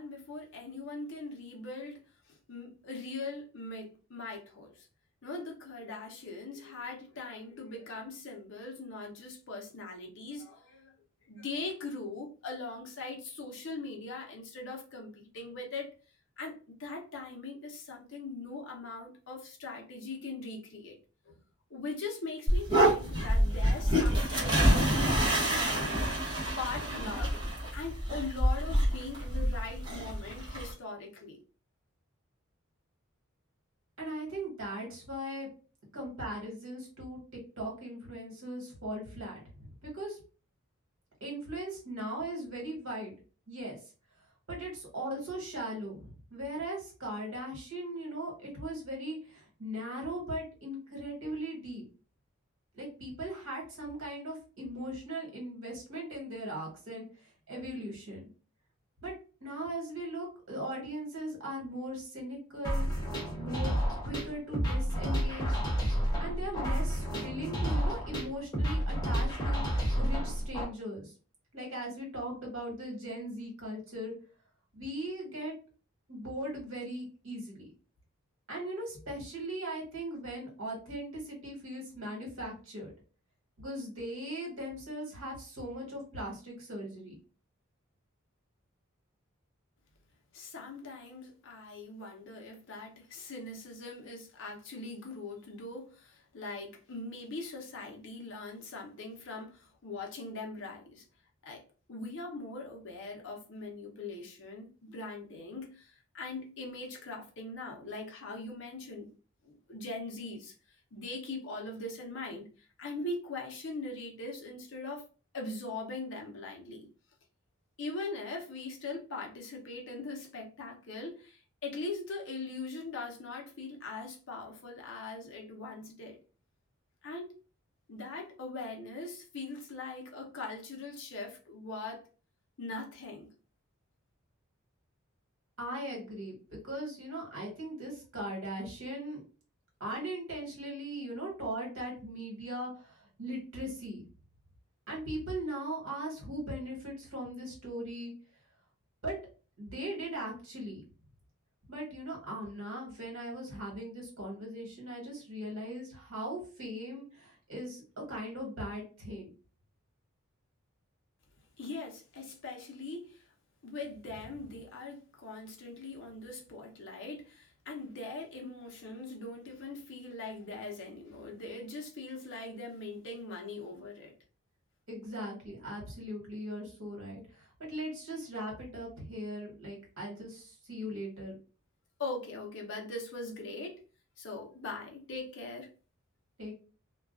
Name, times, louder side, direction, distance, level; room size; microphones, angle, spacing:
voice 1, 0.0-4.9 5.2-10.9 11.2-15.9 16.4-21.0 21.2-21.4 21.7-26.1 26.6-31.4 90.3-101.0 101.4-101.6 101.9-109.1 109.4-115.0 115.3-116.9 117.8-126.2 127.0-127.3 127.9-132.0 132.6-133.3 161.6-163.3 163.6-174.1 182.0-183.8 184.2-185.7, left 3 dB, 60° left, 0.7 m, -41 dB
sound 1, 22.5-30.7, equal, 20° right, 0.9 m, -27 dB
voice 2, 34.0-35.5 35.9-40.2 41.2-43.1 43.5-43.8 44.5-51.9 52.7-58.2 59.0-59.1 59.4-63.7 64.0-65.6 66.2-71.1 71.5-74.1 74.7-75.5 76.1-77.7 78.5-82.9 83.6-87.1 135.6-139.2 139.8-144.0 144.9-148.1 149.0-149.2 149.6-150.8 151.7-157.8 158.1-159.3 174.9-181.3 186.4-186.6, right 1 dB, 70° right, 1.3 m, -39 dB
sound 2, 62.6-70.6, equal, 20° left, 0.6 m, -30 dB
2.3 x 2.3 x 2.3 m
head